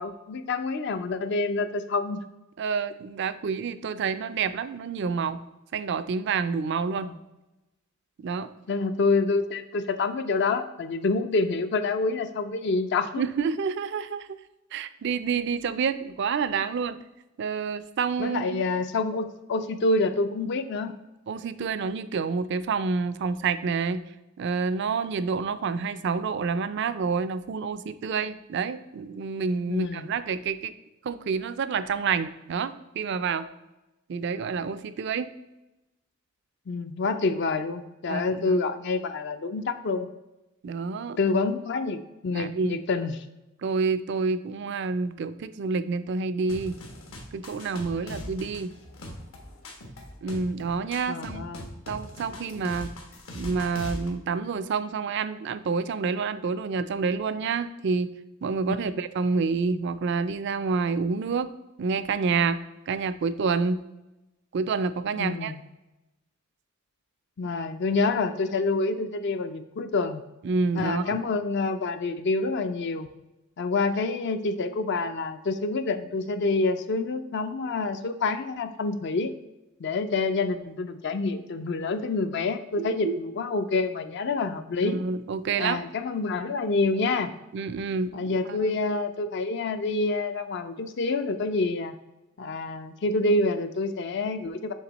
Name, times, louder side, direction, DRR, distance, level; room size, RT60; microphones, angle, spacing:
voice 1, 0.0-2.2 7.0-7.2 8.7-13.2 18.2-20.9 29.7-30.1 36.7-40.1 41.2-43.2 47.9-48.3 51.1-51.7 58.7-58.8 65.2-65.6 67.4-70.2 70.8-73.1 73.6-79.3 79.8-85.0 85.6-87.3 88.1-92.0 92.4-94.7, left 3 dB, 55° left, 9 dB, 0.4 m, -27 dB
voice 2, 2.6-5.4 5.7-7.1 8.2-8.5 13.2-14.4 14.7-17.0 17.4-18.6 21.3-24.0 24.4-30.7 31.0-33.5 34.1-35.3 38.1-38.6 40.6-41.2 42.3-42.8 43.6-46.8 47.3-48.7 50.2-51.4 51.9-52.9 53.3-58.1 58.4-61.5 61.8-62.6 62.9-63.8 64.5-65.5 70.4-71.1 82.8-83.2 84.8-85.8 87.5-88.8, right 5 dB, 55° right, 13 dB, 0.4 m, -28 dB
sound 1, 46.5-54.1, left 1 dB, 85° left, 1.3 m, -40 dB
7.3 x 3.4 x 4.0 m, 0.98 s
head